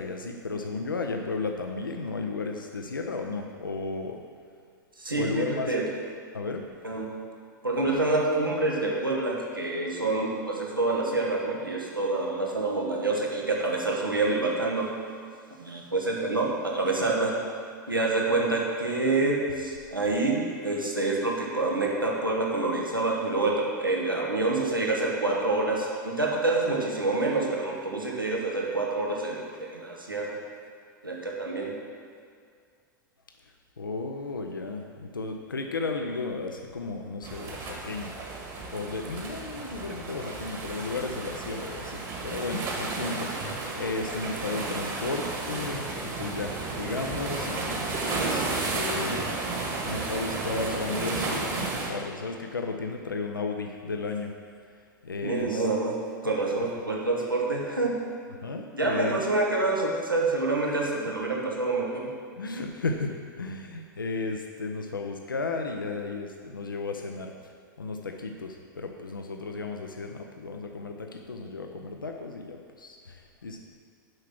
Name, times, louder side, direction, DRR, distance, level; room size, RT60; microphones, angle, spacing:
voice 1, 0.0-4.2 5.2-5.8 6.3-6.7 33.4-48.4 48.7-54.4 55.0-55.7 58.4-59.2 60.7-60.8 62.3-73.8, left 3 dB, 75° left, 3 dB, 0.6 m, -34 dB
voice 2, 5.0-5.9 6.8-7.1 7.6-14.9 15.5-17.4 17.9-30.4 31.0-31.8 55.2-56.0 56.2-58.0 58.7-62.1, right 2 dB, 85° right, -2 dB, 1.4 m, -27 dB
sound 1, 37.2-51.9, right 3 dB, 35° right, 1.6 m, -33 dB
7.7 x 5.8 x 6.0 m, 2.1 s
figure-of-eight pair, 95°, 11 cm